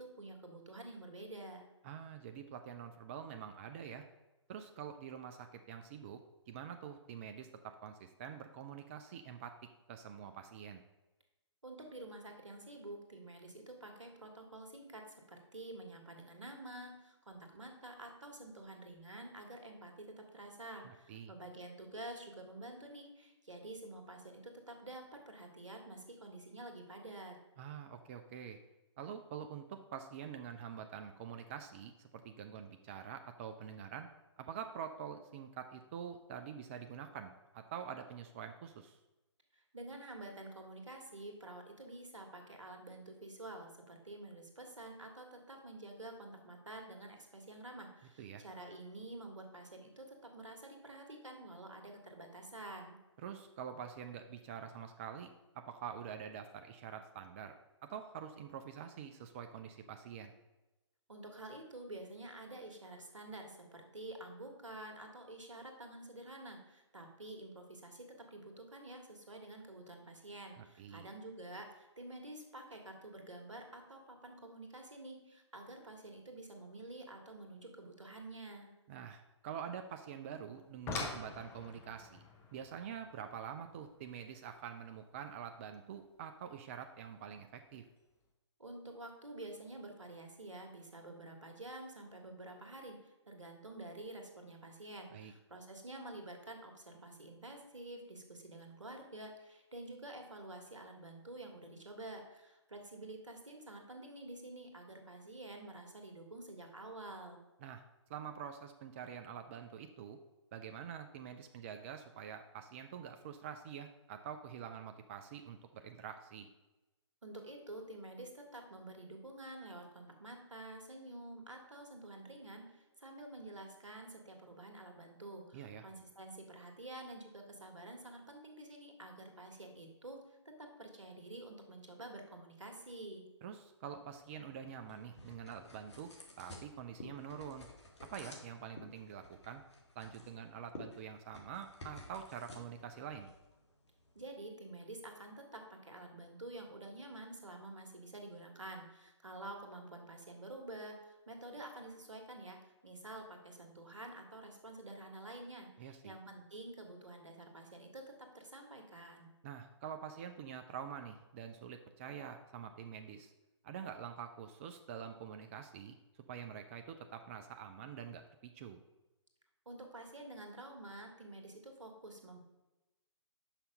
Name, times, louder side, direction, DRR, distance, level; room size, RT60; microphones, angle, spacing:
voice 1, 0.0-1.6 11.6-20.1 20.3-27.4 39.5-53.0 61.1-78.7 88.6-107.4 117.2-133.2 144.1-152.6 152.8-159.3 169.6-172.4, right 2 dB, 80° right, 4 dB, 1.5 m, -49 dB
voice 2, 1.8-4.1 4.5-6.2 6.5-9.5 9.9-10.8 20.8-21.3 27.6-28.6 29.0-34.1 34.4-39.0 48.2-48.4 53.2-55.3 55.5-57.5 57.9-60.3 70.6-71.1 78.9-82.2 82.5-87.8 95.1-95.3 107.6-107.8 108.1-110.2 110.5-116.5 125.5-125.8 133.4-136.1 136.4-137.7 138.1-139.6 140.0-143.3 155.8-156.1 159.4-163.3 163.6-166.0 166.3-168.8, right 8 dB, 25° right, 7 dB, 0.4 m, -46 dB
sound 1, 80.5-85.6 87.0-87.1 87.7-87.9 88.2-88.3, left 4 dB, 15° left, 0.8 m, -46 dB
sound 2, 134.1-144.3, left 1 dB, 65° left, 1.8 m, -54 dB
5.7 x 5.6 x 5.1 m, 1.0 s
figure-of-eight pair, 130°, 16 cm